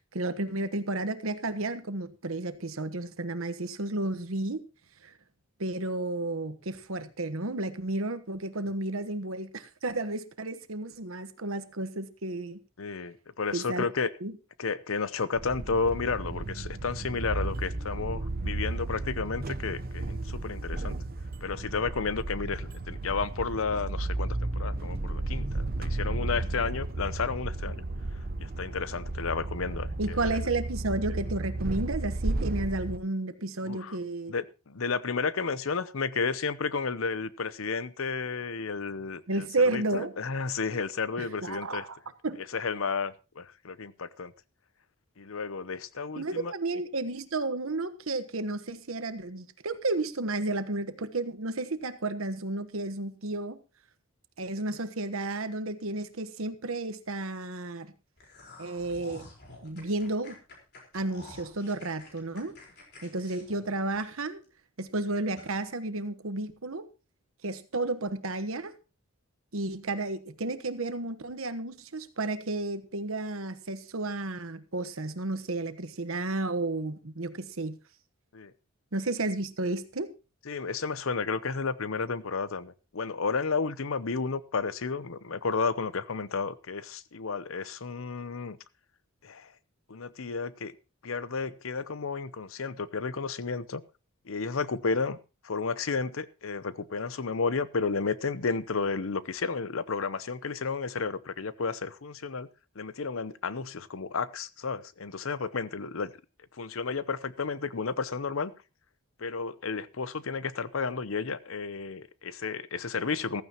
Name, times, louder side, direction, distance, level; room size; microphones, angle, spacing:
voice 1, 0.0-4.6 5.0-5.1 5.6-12.6 13.5-13.9 14.2-14.3 30.0-34.3 39.3-40.1 41.2-42.0 42.2-42.4 46.2-53.6 54.4-57.9 58.6-59.3 59.6-60.4 60.9-62.5 63.0-64.4 64.8-66.9 67.4-68.7 69.5-77.8 78.9-80.1, right 2 dB, 75° right, 1.2 m, -32 dB
voice 2, 12.8-14.1 14.6-20.9 21.4-27.8 28.4-30.2 33.6-34.0 34.3-39.5 39.7-41.9 42.5-44.3 45.2-46.5 78.3-78.5 80.5-88.6 89.2-89.5 89.9-90.7 91.0-93.8 94.3-95.2 95.4-102.5 102.8-106.1 106.6-108.5 109.2-113.4, left 4 dB, 70° left, 0.8 m, -32 dB
sound 1, 15.3-33.0, right 2 dB, 45° right, 0.8 m, -33 dB
sound 2, 58.2-64.5 64.8-64.9 65.4-65.5, left 2 dB, 55° left, 4.4 m, -50 dB
15.0 x 14.5 x 2.9 m
head